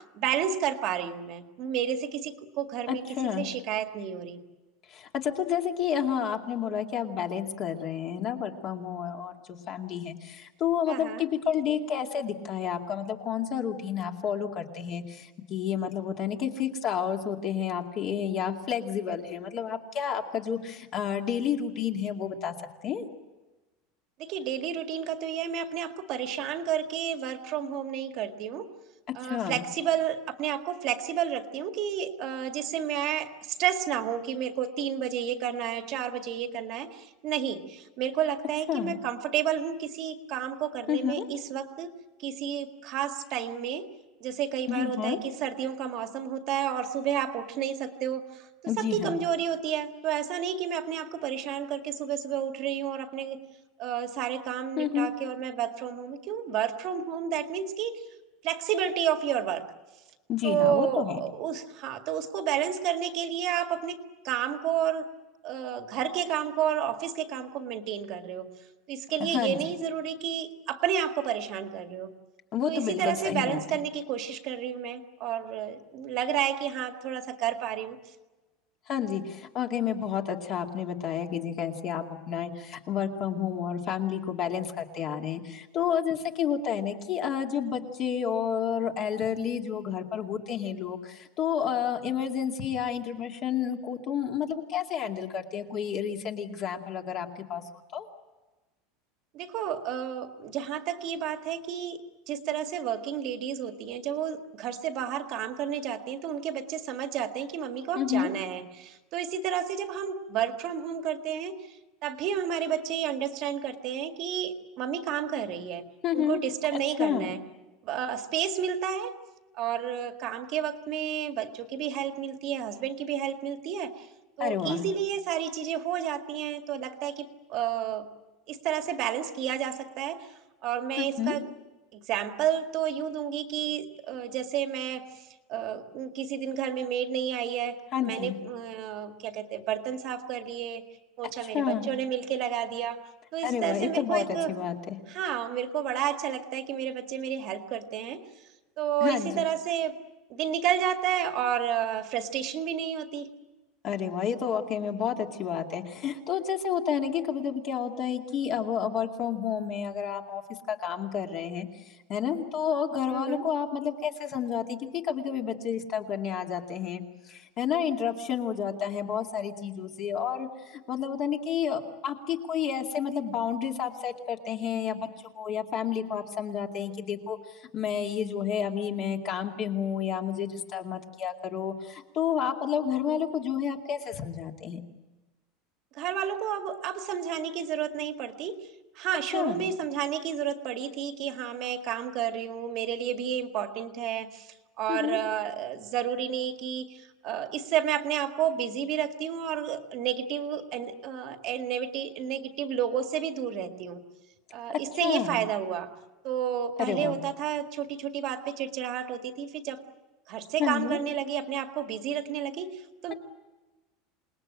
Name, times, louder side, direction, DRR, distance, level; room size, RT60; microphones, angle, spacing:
voice 1, 0.1-3.0 3.4-4.4 10.9-11.2 24.2-28.7 29.1-41.9 42.2-43.8 44.2-48.5 48.8-53.4 53.8-58.0 58.4-59.6 60.4-64.0 64.2-65.1 65.4-68.5 68.9-72.1 72.6-78.0 99.3-102.0 102.3-111.8 112.0-115.8 116.1-117.4 117.8-119.1 119.5-124.1 124.4-128.1 128.5-130.3 130.6-131.4 131.9-135.0 135.5-137.8 138.0-140.8 141.2-143.0 143.3-144.5 145.1-148.2 148.8-150.0 150.3-153.3 163.1-163.4 185.9-188.6 189.0-204.0 204.5-205.9 206.2-209.8 210.3-213.1, right 9 dB, 35° right, 6 dB, 1.9 m, -31 dB
voice 2, 2.9-3.4 4.9-22.5 22.8-23.1 29.2-29.7 38.7-38.9 40.9-41.3 44.7-45.2 48.7-49.2 54.8-55.1 60.3-61.2 69.2-69.6 72.5-73.6 78.9-97.6 97.9-98.1 108.0-108.3 116.0-116.4 117.0-117.3 124.4-124.8 131.0-131.4 137.9-138.4 141.5-141.9 143.4-145.0 149.0-149.3 153.8-160.4 160.7-175.1 175.4-184.8 189.3-189.7 194.9-195.2 205.0-205.4 206.8-207.2 210.6-211.0, left 8 dB, 30° left, 3 dB, 2.4 m, -30 dB
27.5 x 20.5 x 8.9 m, 1.1 s
supercardioid pair, 180°, 0 cm